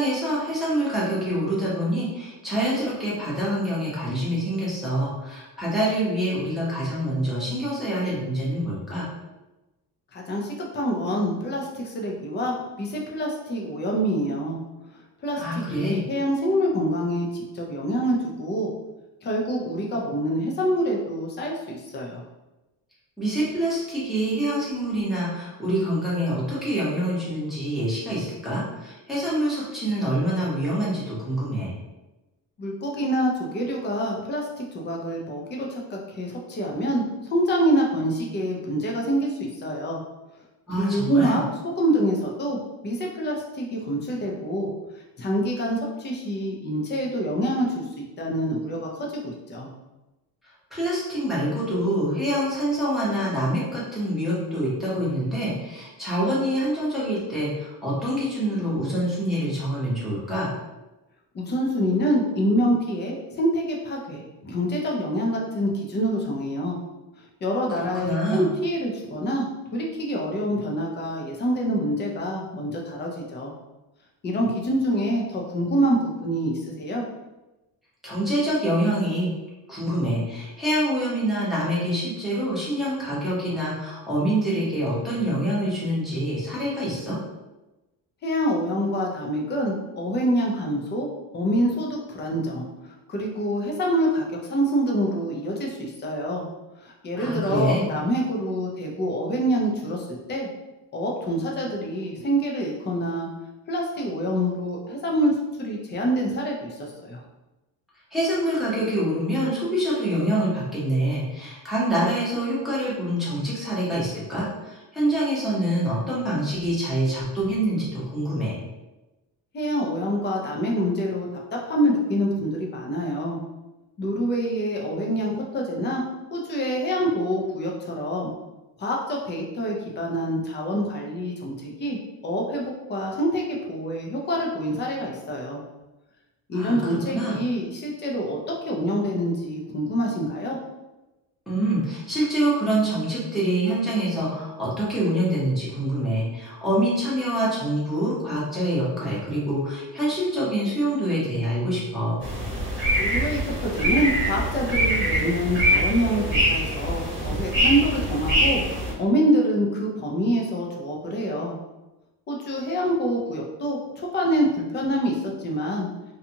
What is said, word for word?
에서 해산물 가격이 오르다 보니 자연스럽게 바다 환경에 관심이 생겼어. 바다를 위해 우리가 가장 먼저 신경 써야 할 문제는 뭘까? 가장 시급한 건 플라스틱 쓰레기와 미세 플라스틱 오염이에요. 아, 플라스틱이 그래? 해양 생물 건강에 직접 영향을 주고 결국 우리가 먹는 해산물에도 쌓일 수 있어요. 미세 플라스틱이 해양 생물이나 우리 건강에 어떻게 영향을 주는지 예시가 있을까? 해산물 섭취는 얼마나 위험한지도 궁금해. 물고기나 조개류가 플라스틱 조각을 먹이로 착각해 섭취하면 성장이나 번식에 문제가 생길 수 있어요. 아, 물, 정말? 홍합, 소금 등에서도 미세 플라스틱이 검출되고 장기간 섭취 시 인체에도 영향을 줄 수 있다는 우려가 커지고 있죠. 플라스틱 말고도 해양 산성화나 남획 같은 위협도 있다고 했는데 자원이 한정적일 때 어떤 기준으로 우선순위를 정하면 좋을까? 우선순위는 인명 피해, 생태계 파괴, 경제적 영향 같은 기준으로 정해요. 여러 나라에 큰 그렇구나. 피해를 주거나 돌이키기 어려운 변화가 예상되는 문제가 먼저 다뤄지죠. 이런 기준 중에 더 궁금한 부분이 있으세요? 경제적 영향이 궁금해. 해양 오염이나 남획이 실제로 식량 가격이나 어민들에게 어떤 영향을 주는지 사례가 있어? 해양 오염과 남획은 어획량 감소, 어민 소득 불안정, 그리고 해산물 가격 상승 등으로 이어질 수 있어요. 예를 아, 들어 그래? 남획으로 대구 어획량이 줄었을 때 어업 종사자들이 생계를 잃거나 플라스틱 오염으로 해산물 수출이 제한된 사례도 있었어요. 해산물 가격이 오르면 소비자도 영향을 받겠네. 각 나라에서 효과를 본 정책 사례가 있을까? 현장에서는 어떤 방식이 잘 작동했는지도 궁금해. 해양 오염과 남획 문제로 답답함을 느끼는 분들이 많아요. 노르웨이의 어획량 쿼터제나 호주의 해양보호구역처럼 과학적 데이터에 기반한 자원 관리 정책이 어업 회복과 생태계 보호에 효과를 보인 사례가 있어요. 이런 아, 그렇구나. 정책이 실제로 어떻게 운영되는지 궁금하신가요? 음, 실제로 그런 정책들이 현장에서 어떻게 운영되는지 궁금해. 어민 참여와 정부, 과학자의 역할, 그리고 현실적인 수용도에 대해 알고 싶어. 노르웨이 쿼터제는 과학자들이 매년 자원량을 조사해서 어획 한도를 정하고 어민들은 그 범위에서 조업을 해요. 호주 해양보호구역도 초반엔 불편함이 있었지만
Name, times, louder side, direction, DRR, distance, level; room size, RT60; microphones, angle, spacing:
voice 1, 0.0-9.1 15.4-16.0 23.2-31.7 40.7-41.4 50.7-60.5 67.7-68.5 78.0-79.3 79.7-87.2 97.2-97.9 108.1-118.6 136.5-136.8 137.1-137.4 141.5-152.2, right 1 dB, ahead, -9 dB, 0.9 m, -26 dB
voice 2, 10.1-14.6 15.2-18.7 19.2-22.2 32.6-40.0 40.8-41.4 41.8-44.7 45.2-49.7 61.3-66.8 67.4-69.4 69.7-73.5 74.2-77.0 88.2-91.1 91.3-92.7 93.1-96.4 96.8-100.5 100.9-103.3 103.7-107.2 119.5-123.4 124.0-126.0 126.3-128.3 128.8-132.0 132.2-135.6 136.5-140.6 153.0-161.6 162.3-165.9, equal, 25° left, -1 dB, 0.4 m, -26 dB
sound 1, 152.2-158.9, equal, 30° right, 0.9 m, -24 dB
2.6 x 2.3 x 2.7 m, 1.0 s
cardioid pair, 160°, 41 cm